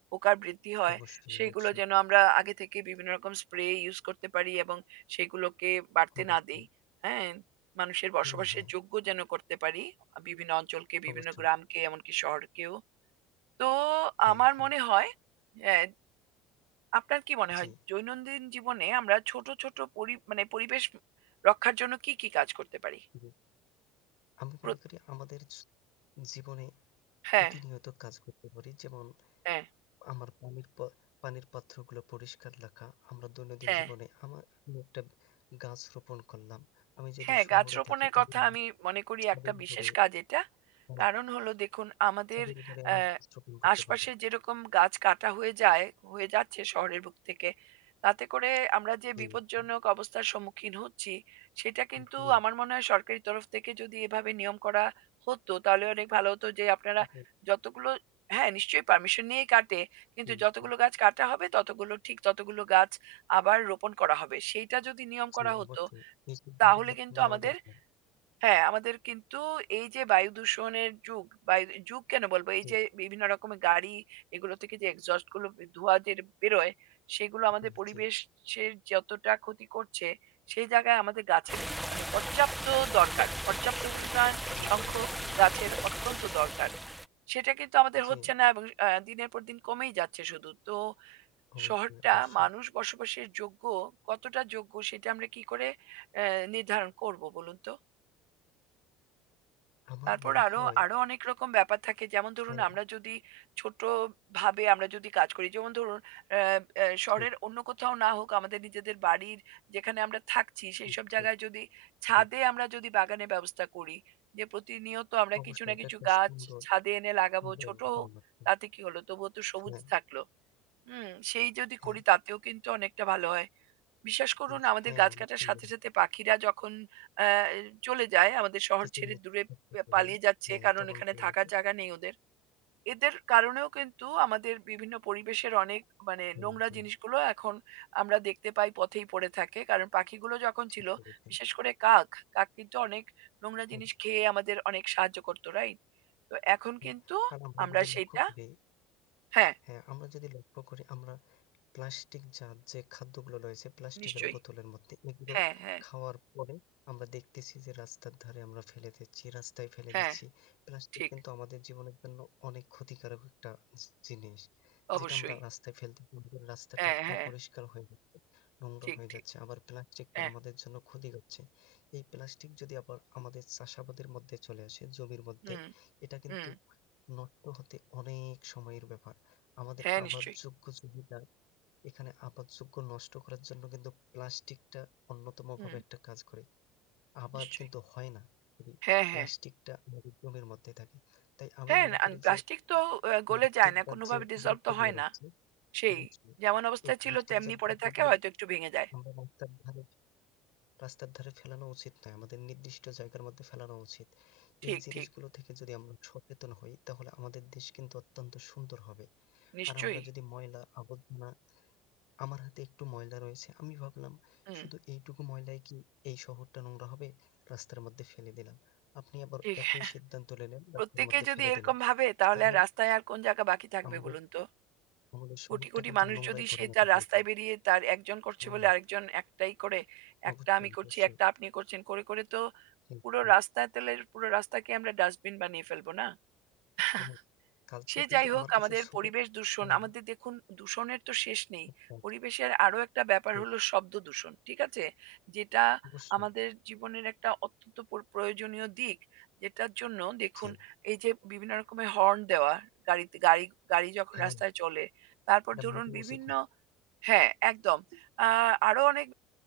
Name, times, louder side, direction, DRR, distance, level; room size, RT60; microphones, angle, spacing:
voice 1, 0.1-1.0 1.3-6.6 7.0-7.4 7.8-12.8 13.6-15.1 15.6-15.9 16.9-20.9 21.4-23.0 24.7-24.8 27.2-27.5 29.4-29.7 33.6-33.9 37.2-39.3 39.6-40.5 41.0-42.5 42.8-43.2 43.6-47.1 47.4-47.5 48.0-54.9 55.3-57.1 57.5-58.0 58.3-65.9 66.6-67.6 68.4-76.7 77.1-80.2 80.5-81.6 81.9-85.1 85.4-85.8 86.0-86.7 87.3-91.2 91.6-97.8 100.1-114.0 114.3-116.3 116.6-118.1 118.5-120.2 120.9-123.5 124.0-128.9 129.3-129.4 129.7-132.1 132.9-141.0 141.3-145.8 146.3-147.3 147.6-148.3 149.3-149.5 154.0-154.3 155.3-155.8 159.9-160.1 160.9-161.1 164.9-165.3 166.8-167.3 168.9-169.0 170.1-170.3 175.5-175.7 176.3-176.5 179.8-180.2 185.6-185.7 188.8-189.3 191.7-195.1 195.7-196.1 196.4-198.2 198.5-198.9 204.7-205.0 209.5-210.0 214.5-214.6 219.4-219.9 221.0-224.0 224.3-224.4 225.7-232.5 233.0-236.1 236.8-237.1 237.9-239.9 240.2-241.7 242.0-245.8 246.1-247.4 247.8-250.5 250.8-254.9 255.3-256.4 257.0-259.1, right 21 dB, 85° right, 1.4 m, -30 dB
voice 2, 0.9-1.8 6.2-6.7 8.2-8.7 11.0-11.5 14.2-14.7 17.5-17.8 23.1-23.3 24.4-25.6 26.2-26.8 27.5-29.3 30.0-31.0 31.2-37.8 38.1-38.6 39.3-39.9 40.9-41.1 42.4-44.0 49.2-49.7 52.0-52.4 57.1-57.2 60.2-60.7 65.4-67.5 72.6-72.8 77.6-78.1 84.5-85.5 88.0-88.3 91.5-92.5 99.8-100.9 102.5-102.8 107.2-107.3 110.9-111.3 112.2-112.3 115.3-116.7 117.4-118.5 119.6-119.9 121.8-122.0 124.5-125.6 129.0-129.2 129.5-129.6 129.9-130.2 130.5-131.5 136.3-136.9 141.0-141.4 143.7-143.8 146.8-148.6 149.7-151.4 151.7-156.6 156.9-167.9 168.3-176.6 177.1-181.3 181.8-186.5 187.1-188.3 188.6-192.4 193.3-195.3 195.9-196.3 196.8-198.2 198.9-199.9 200.8-211.7 212.2-221.7 222.3-222.6 223.8-224.2 225.1-227.0 228.4-228.7 230.2-231.2 232.9-233.3 237.0-237.2 237.7-239.1 239.6-239.9 241.9-242.0 243.3-243.4 245.9-246.3 250.3-250.6 254.1-254.4 255.5-256.3, left 27 dB, 80° left, 6.4 m, -46 dB
sound 1, 81.5-87.1, right 1 dB, 5° right, 1.3 m, -36 dB
open air
supercardioid pair, 100°, 0 cm